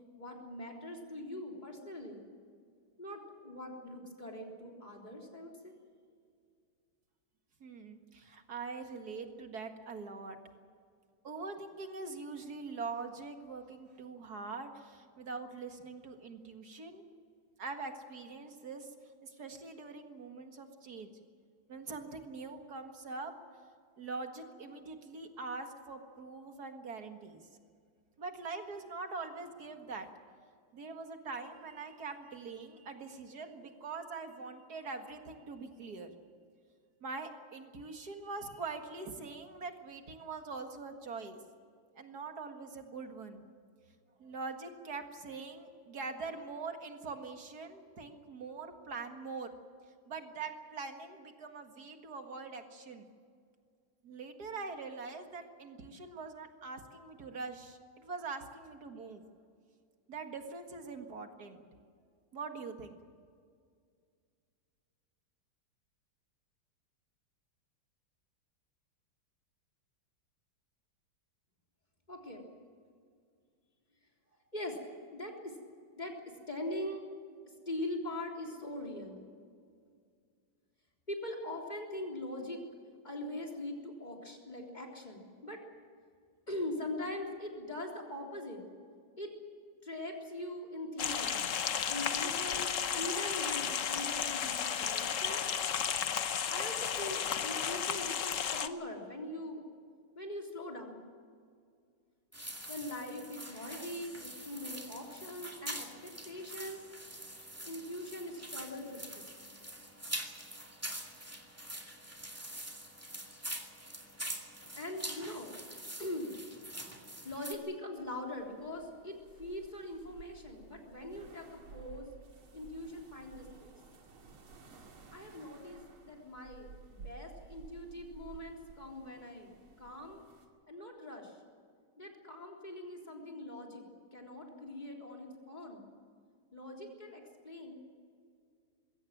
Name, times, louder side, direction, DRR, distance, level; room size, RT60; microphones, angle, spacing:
voice 1, 0.2-2.2 3.0-5.7 72.1-72.4 74.5-74.8 75.1-75.6 76.0-77.2 77.7-79.2 81.1-82.6 83.0-85.6 86.5-88.6 89.2-89.3 89.8-91.4 91.9-95.4 96.5-99.6 100.2-101.0 102.7-106.8 107.7-109.2 114.8-115.6 116.0-116.3 117.1-122.1 122.5-123.7 125.1-130.2 130.7-131.3 132.0-135.9 136.5-137.7, left 1 dB, 20° left, 0 dB, 3.6 m, -42 dB
voice 2, 7.6-10.4 11.2-17.1 17.6-18.9 19.2-21.1 21.7-23.3 24.0-27.4 28.2-30.1 30.7-36.1 37.0-41.4 42.0-43.4 44.2-49.5 50.1-53.1 54.0-59.2 60.1-61.6 62.3-62.9, right 4 dB, 50° right, 5 dB, 2.2 m, -43 dB
Cola recorded with hydrophone, 91.0-98.7, left 8 dB, 55° left, 0.9 m, -33 dB
sound 1, 102.3-117.6, right 1 dB, 5° right, 2.3 m, -44 dB
sound 2, 118.0-130.5, right 4 dB, 85° right, 3.1 m, -55 dB
21.5 x 16.5 x 9.2 m, 2.2 s
omnidirectional pair, 2.2 m